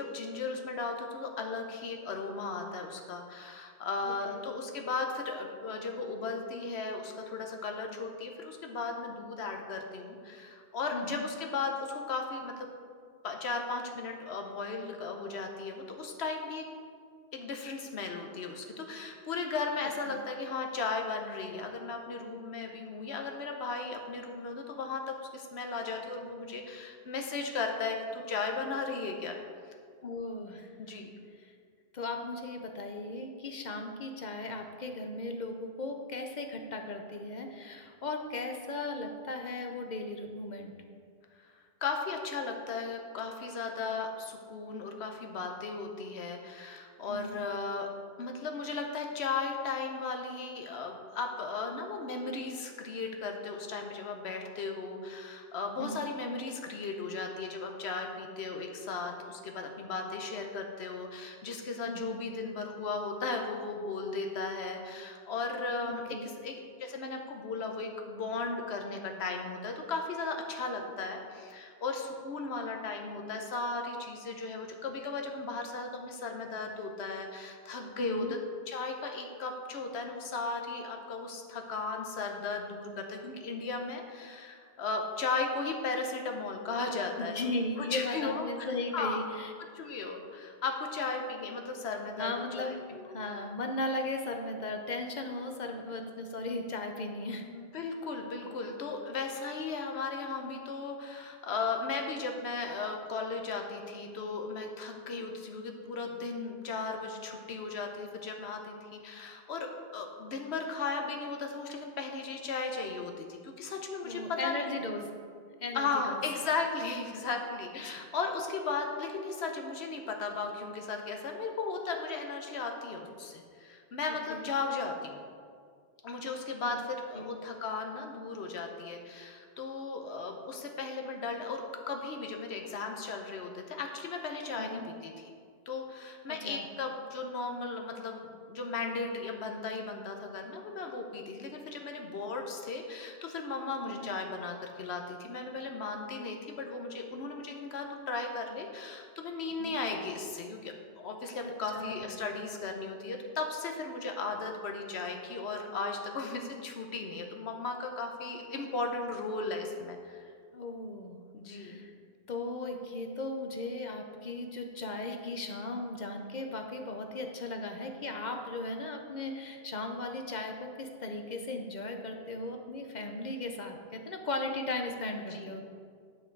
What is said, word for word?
Ginger उसमें डालते हो तो अलग ही एक अरोमा आता है उसका। अ, तो उसके बाद फिर अ, जब वो उबलती है, उसका थोड़ा-सा कलर छोड़ती है, फिर उसके बाद मैं दूध ऐड करती हूँ। और जब उसके बाद उसको काफ़ी मतलब प चार पाँच मिनट अ, बॉयल क हो जाती है वो, तो उस टाइम भी एक एक डिफरेंट स्मेल होती है उसकी। तो पूरे घर में ऐसा लगता है कि हाँ, चाय बन रही है। अगर मैं अपने रूम में भी हूँ या अगर मेरा भाई अपने रूम में होता, तो वहाँ तक उसकी स्मेल आ जाती है और वो मुझे मैसेज करता है कि तू चाय बना रही है क्या? ओह! जी। तो आप मुझे ये बताइए कि शाम की चाय आपके घर में लोगों को कैसे इकट्ठा करती है और कैसा लगता है वो डेली र मोमेंट? काफ़ी अच्छा लगता है, काफ़ी ज़्यादा सुकून और काफ़ी बातें होती है। और हुँ। अ, मतलब मुझे लगता है चाय टाइम वाली अ, आप अ, ना वो मेमोरीज़ क्रिएट करते हो उस टाइम पे जब आप बैठते हो। अ, बहुत सारी हुँ, मेमोरीज़ क्रिएट हो जाती है जब आप चाय पीते हो एक साथ, उसके बाद अपनी बातें शेयर करते हो, जिसके साथ जो हुँ, भी दिन भर हुआ होता है वो वो बोल देता है। और अ, ओके। एक स एक जैसे मैंने आपको बोला वो एक बॉन्ड करने का टाइम होता है, तो काफ़ी ज़्यादा अच्छा लगता है। और सुकून वाला टाइम होता है, सारी चीज़ें जो है वो जो कभी-कभार जब हम बाहर से आते हैं तो हमें सर में दर्द होता है, थक गए होते हैं, हुँ, तो चाय का एक कप जो होता है ना वो सारी आपका वो स थकान, सर दर्द दूर करता है, क्योंकि इंडिया में अ, चाय को ही पैरासिटामॉल कहा जाता है, जी, क्योंकि ये कुछ भी बात हो। आपने सही हाँ, कही। कुछ भी हो, आपको चाय पीनी है, मतलब सर में हाँ, दर्द हो मतलब चाय पियो। हाँ, मन ना लगे सर में दर्द, टेंशन हो सर में अ, सॉरी चाय पीनी है। बिल्कुल, बिल्कुल। तो वैसा ही है हमारे यहाँ भी। तो अ, मैं भी जब मैं अ, कॉलेज जाती थी तो मैं थक गई होती थी, क्योंकि पूरा दिन चार बजे छुट्टी हो जाती थी, फिर जब मैं आती थी और अ, दिन भर खाया भी नहीं होता था कुछ, लेकिन पहली चीज़ चाय चाहिए होती थी, क्योंकि सच में मुझे ओह! पता नहीं। एनर्जी डोज़, एनर्जी हाँ, डोज़। Exactly, exactly. और उसके बाद लेकिन ये सच है, मुझे नहीं पता बाकियों के साथ कैसा है, मेरे को होता है, मुझे एनर्जी आती है उससे। मैं ओके, मतलब जाग जाती हूँ। मुझे उसके बाद फिर अ, ओके। वो थकान ना दूर हो जाती है। तो अ, उससे पहले मैं डल और क कभी भी जब मेरे एग्ज़ाम्स चल रहे होते थे, एक्चुअली मैं पहले चाय नहीं हुँ, पीती थी। तो मैं अच्छा। एक कप जो नॉर्मल मतलब जो मैंडेटरी अब बनता ही बनता था घर में, वो मैं वो पीती थी। लेकिन फिर जब मेरे बोर्ड्स थे, तो फिर मम्मा मुझे चाय बना कर के लाती थी। मैं पहले मानती नहीं थी, बट वो मुझे उन्होंने मुझे एक दिन कहा, "तू ट्राई कर ले, तुम्हें नींद नहीं आएगी इससे।" क्योंकि ऑब्वियसली आपको अच्छा, काफ़ी स्टडीज़ करनी होती है। तो तब से फिर मुझे आदत पड़ी चाय की और आज तक वो मेरे से छूटी नहीं है। तो मम्मा का काफ़ी इम्पोर्टेंट रोल है इसमें। ओह! जी। तो ये तो मुझे आपकी जो चाय की शाम जान के वाक़ई बहुत ही अच्छा लगा है कि आप जो है ना अपने शाम वाली चाय को किस तरीके से एन्जॉय करते हो अपनी फैमिली के साथ। कहते हैं ना क्वालिटी टाइम स्पेंड जी। करते हो।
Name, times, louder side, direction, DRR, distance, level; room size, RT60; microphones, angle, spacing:
voice 1, 0.0-12.7 13.2-16.7 17.3-29.3 30.8-31.1 41.4-41.5 41.8-47.9 48.2-78.4 78.7-89.2 89.7-92.3 92.6-93.5 97.5-114.7 115.7-125.2 126.0-135.1 135.7-160.3 161.3-161.8 175.3-175.6, left 4 dB, 80° left, 3 dB, 1.1 m, -36 dB
voice 2, 10.9-11.2 20.1-20.2 30.0-30.7 31.4-31.5 31.9-40.7 47.1-47.4 55.8-56.1 61.9-62.2 65.8-66.3 78.0-78.3 87.2-89.5 92.2-92.8 93.1-97.5 114.0-115.1 115.6-116.2 117.8-118.0 124.1-124.5 126.6-126.8 127.1-127.4 134.6-134.9 136.3-136.6 143.8-144.1 149.6-149.8 151.4-152.1 160.5-161.2 161.5-161.9 162.3-175.6, left 2 dB, 45° left, 4 dB, 0.8 m, -37 dB
9.7 x 5.8 x 4.5 m, 2.1 s
omnidirectional pair, 1.1 m